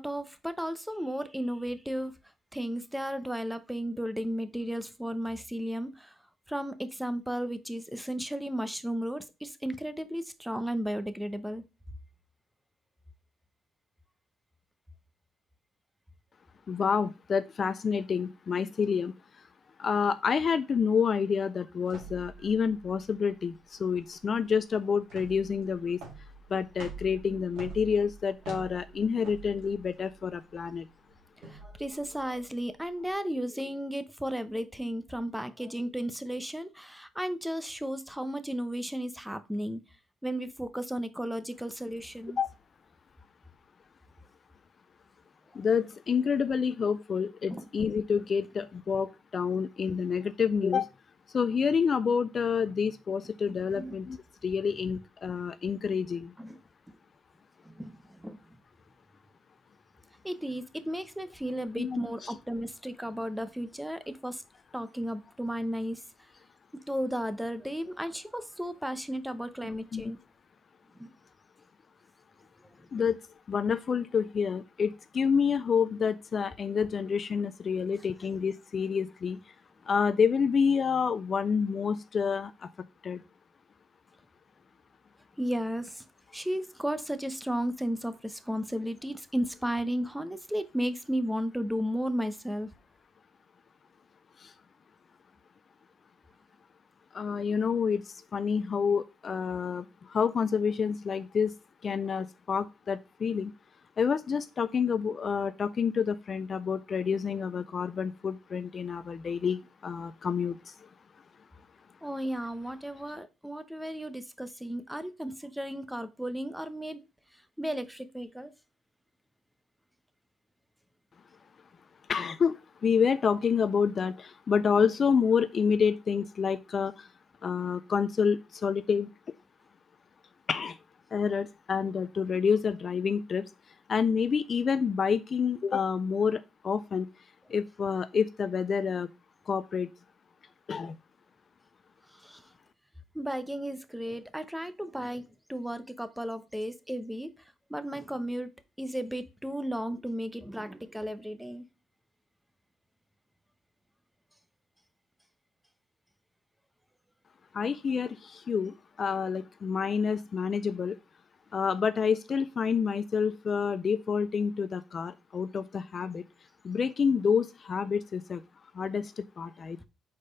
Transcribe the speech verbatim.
of but also more innovative things they are developing building materials for mycelium from example which is essentially mushroom roots. It's incredibly strong and biodegradable. Wow, that fascinating mycelium. Uh, I had no idea that was uh, even possibility. So it's not just about reducing the waste, but uh, creating the materials that are uh, inherently better for a planet. Precisely, and they are using it for everything from packaging to insulation, and just shows how much innovation is happening when we focus on ecological solutions. That's incredibly helpful. It's easy to get bogged down in the negative news. So hearing about uh, these positive developments is really en- uh, encouraging. It is. It makes me feel a bit more optimistic about the future. It was talking up to my niece to the other day, and she was so passionate about climate change. That's wonderful to hear. It's give me a hope that uh, younger generation is really taking this seriously. Uh, they will be uh, one most uh, affected. Yes, she's got such a strong sense of responsibility. It's inspiring. Honestly, it makes me want to do more myself. Uh, you know, it's funny how uh, how conservations like this can uh, spark that feeling. I was just talking about uh, talking to the friend about reducing our carbon footprint in our daily uh, commutes. Oh yeah, whatever what were you discussing? Are you considering carpooling or maybe electric vehicles? We were talking about that, but also more immediate things like uh, uh, consolidated errors and uh, to reduce the driving trips and maybe even biking uh, more often if uh, if the weather uh, cooperates. Biking is great. I try to bike to work a couple of days a week, but my commute is a bit too long to make it practical every day. I hear you, uh, like mine is manageable, uh, but I still find myself uh, defaulting to the car out of the habit. Breaking those habits is the hardest part. I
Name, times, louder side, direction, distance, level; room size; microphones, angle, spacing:
voice 1, 0.0-2.1 2.5-6.1 6.5-11.6 31.4-39.8 40.2-42.4 47.5-47.6 53.5-54.0 56.4-56.6 57.6-58.4 60.2-64.4 64.7-66.0 66.9-70.2 71.0-71.1 85.4-86.0 86.3-92.7 112.0-117.1 117.6-118.5 142.1-142.5 143.1-147.3 147.7-148.5 148.8-151.7, equal, 5° right, 0.8 m, -34 dB
voice 2, 16.7-19.1 19.8-26.0 26.5-30.9 42.4-42.5 45.5-50.9 51.3-56.3 61.8-62.3 69.9-70.1 72.9-73.2 73.5-79.4 79.9-82.7 83.0-83.2 94.4-94.5 97.1-101.5 101.8-103.5 104.0-110.9 122.1-127.1 127.4-129.3 130.5-130.8 131.1-133.5 133.9-137.1 137.5-139.1 139.5-139.9 140.7-141.0 157.5-161.0 161.5-166.2 166.6-168.4 168.7-169.9, left 6 dB, 45° left, 0.4 m, -28 dB
sound 1, 21.9-33.1, right 3 dB, 90° right, 2.1 m, -47 dB
5.1 x 4.2 x 5.3 m
cardioid pair, 90°, 0 cm